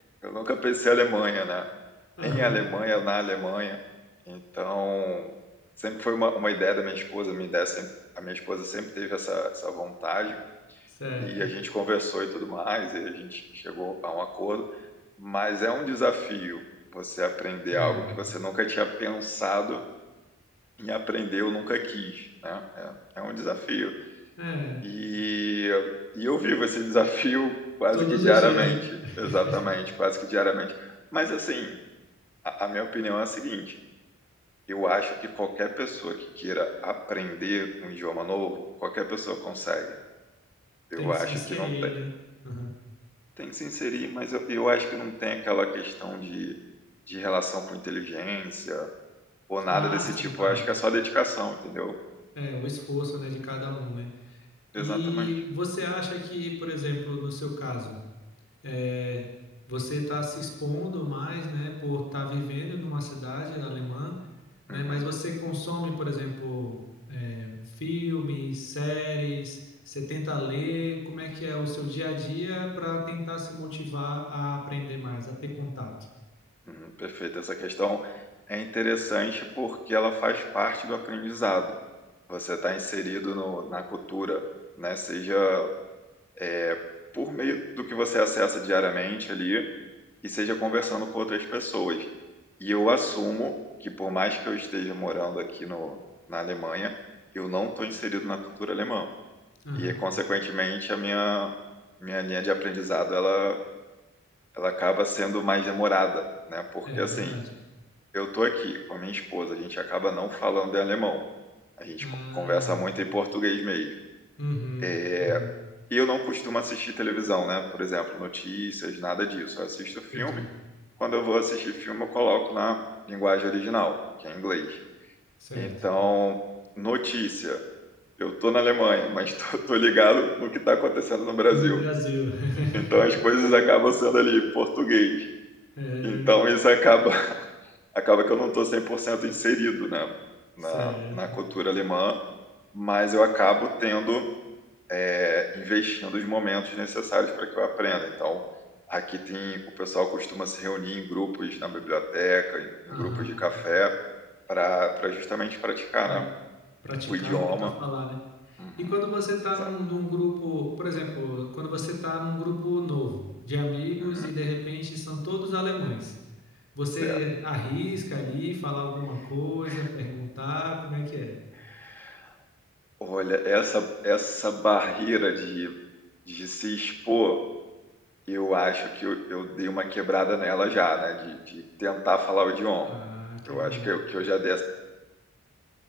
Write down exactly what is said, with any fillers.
Eu nunca pensei Alemanha, né, em Aham. Alemanha, na Alemanha, então sempre foi uma uma ideia da minha esposa, minha ideia sempre a minha esposa sempre teve essa essa vontade, e a Certo. gente conversou e tudo mais, e a gente chegou a um acordo, mas é um desafio você aprender algo que É. você nunca tinha pensado em aprender ou nunca quis, né, é é um desafio. É. E e eu vivo esse desafio quase que Todos os dias. diariamente, exatamente, quase que diariamente. Mas assim, a a minha opinião é a seguinte, eu acho que qualquer pessoa que queira aprender um idioma novo, qualquer pessoa consegue. Tem Eu que se acho que não tem inserir, né. Aham. tem que se inserir, mas eu eu acho que não tem aquela questão de de relação com inteligência, ou nada Ah, desse sim, tipo, eu acho que é claro. só dedicação, entendeu? É, o esforço, né, de cada um, né. E Exatamente. você acha que, por exemplo, no seu caso, eh, você está se expondo mais, né, por estar vivendo numa cidade alemã, né, mas Uhum. você consome, por exemplo, eh, filmes, séries, você tenta ler, como é que é o seu dia a dia para tentar se motivar a aprender mais, a ter contato? Uhum, perfeito. Essa questão é interessante, porque ela faz parte do aprendizado. Você está inserido no na cultura, né, seja, eh, por meio do que você acessa diariamente ali, e seja conversando com outras pessoas. E eu assumo que por mais que eu esteja morando aqui no na Alemanha, eu não estou inserido na cultura alemã. E Aham. consequentemente a minha minha linha de aprendizado ela ela acaba sendo mais demorada, né, porque É assim, verdade. eu estou aqui com a minha esposa, a gente acaba não falando em alemão, a gente co conversa Ah. muito em português mesmo. Uhum, uhum. Eh, e eu não costumo assistir televisão, né, por exemplo, notícias, nada disso, eu assisto filme, Entendi. quando eu vou assistir filme eu coloco na linguagem original, que é inglês. Certo. Então, notícia, eu estou na Alemanha, mas estou estou ligado no que está acontecendo no No Brasil. Brasil. Então as coisas acabam sendo ali em português. Então É. isso acaba acaba que eu não estou cem por cento inserido, né, na na Certo. cultura alemã, mas eu acabo tendo, eh, investindo os momentos necessários para que eu aprenda. Então, aqui tem o pessoal costuma se reunir em grupos na biblioteca, em grupos de Aham. café, pra pra justamente praticar, Pra né, o praticar e tentar idioma. falar, né. E Uhum. quando você está num Exato. num grupo, por exemplo, quando você está num grupo novo, de amigos e Uhum. de repente são todos alemães, você Certo. arrisca ali falar alguma coisa, perguntar, como é que é? Olha, essa essa barreira de de se expor, eu acho que eu eu dei uma quebrada nela já, né, de de tentar falar o idioma. Ah, que Eu acho que legal. eu que eu já dei essa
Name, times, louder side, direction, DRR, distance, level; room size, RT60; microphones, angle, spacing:
voice 1, 0.2-1.7 2.2-3.8 4.3-5.3 5.8-7.9 8.2-10.4 11.2-14.6 15.2-16.6 16.9-19.8 20.8-23.9 24.8-25.9 26.1-27.5 27.8-28.8 29.2-31.8 32.4-33.7 34.7-39.9 40.9-41.9 43.4-46.5 47.1-48.9 49.5-52.0 54.7-55.3 64.7-65.0 76.7-78.2 78.5-81.7 82.3-84.4 84.8-85.7 86.4-86.8 87.1-89.6 90.2-92.1 92.6-93.5 93.8-96.0 96.3-96.9 97.3-99.1 99.8-101.5 102.0-103.6 104.5-107.4 108.1-111.2 111.8-112.1 112.3-113.9 114.8-115.4 115.9-120.4 121.0-122.8 123.1-124.8 125.6-126.4 126.8-127.6 128.2-131.8 132.7-135.3 136.0-137.5 137.9-140.1 140.6-142.2 142.7-144.3 144.9-148.4 148.9-153.9 154.5-156.2 157.1-157.7 158.6-158.9 164.0-164.3 167.0-167.2 169.7-169.9 171.7-172.3 173.0-175.7 176.3-177.4 178.3-183.0 183.5-184.6, left 1 dB, 10° left, 4 dB, 2.0 m, -27 dB
voice 2, 2.2-2.6 11.0-11.5 17.7-18.1 24.4-24.8 27.9-29.6 41.0-42.1 42.4-42.7 49.7-50.6 52.3-54.4 54.7-58.0 58.6-59.3 59.7-64.1 64.7-66.8 67.1-69.6 69.9-75.9 99.6-100.0 106.9-107.4 112.0-112.8 114.4-114.9 115.2-115.5 120.1-120.5 125.4-125.7 131.5-133.0 135.7-136.3 140.6-141.4 152.9-153.4 156.1-156.2 156.8-158.2 158.5-166.2 166.7-171.4 182.9-183.9, left 2 dB, 65° left, 3 dB, 4.7 m, -31 dB
24.0 x 18.5 x 6.8 m, 1.1 s
head